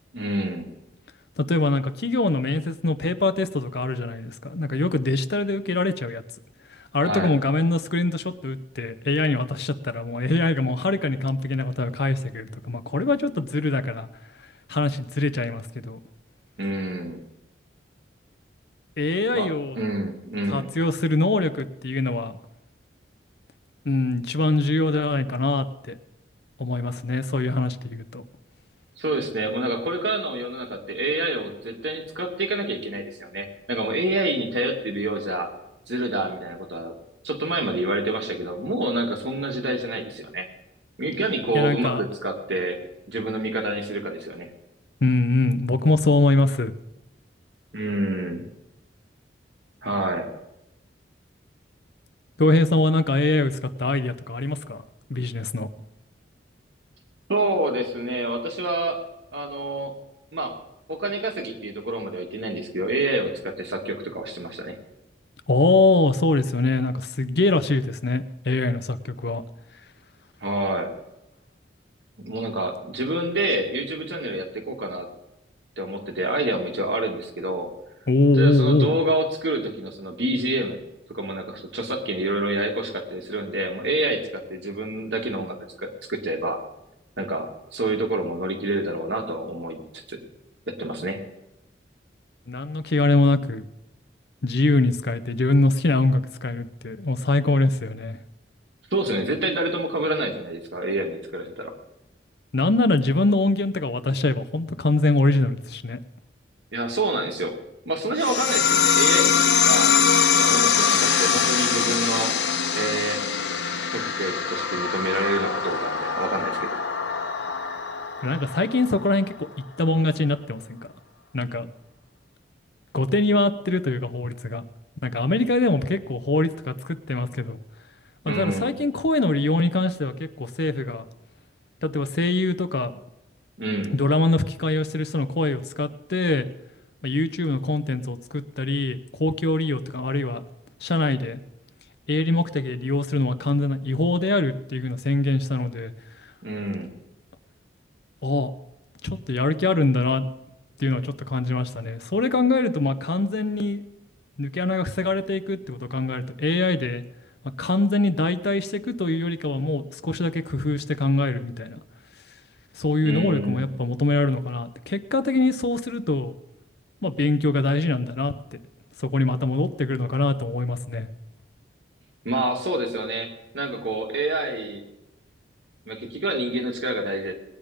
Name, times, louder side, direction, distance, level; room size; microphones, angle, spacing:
voice 1, 0.1-0.7 7.0-7.3 16.6-17.2 19.3-20.7 29.0-35.5 35.9-36.9 37.2-40.5 41.0-42.8 43.1-44.5 47.7-48.4 49.8-50.3 57.3-59.0 59.3-59.9 60.3-60.6 60.9-64.8 70.4-70.9 72.2-75.1 75.8-77.7 78.3-80.8 81.1-85.6 86.1-86.6 87.2-90.2 90.7-91.2 98.9-101.7 106.7-107.6 107.9-109.9 110.3-112.3 112.7-113.2 113.9-116.8 128.3-128.8 133.6-133.9 146.4-146.9 163.0-163.7 172.2-174.8 175.9-177.3, right 1 dB, 80° right, 2.2 m, -27 dB
voice 2, 1.4-6.2 6.9-14.1 14.7-16.0 19.0-19.8 20.5-22.4 23.8-26.0 26.6-28.2 41.5-42.0 45.0-46.7 52.4-54.8 55.1-55.7 65.5-69.4 78.1-79.0 92.5-93.6 94.4-98.2 102.5-106.0 118.2-119.5 119.8-120.8 121.3-121.7 122.9-124.6 125.0-127.6 128.2-131.0 131.8-133.0 133.9-136.5 137.0-140.4 140.8-141.4 142.1-145.9 148.2-148.5 149.0-150.3 150.8-153.8 154.4-157.0 157.6-161.8 162.7-166.3 167.0-168.3 169.0-171.1, left 2 dB, 60° left, 0.7 m, -23 dB
sound 1, 108.2-119.2, left 7 dB, 85° left, 1.1 m, -23 dB
19.5 x 9.4 x 5.1 m
head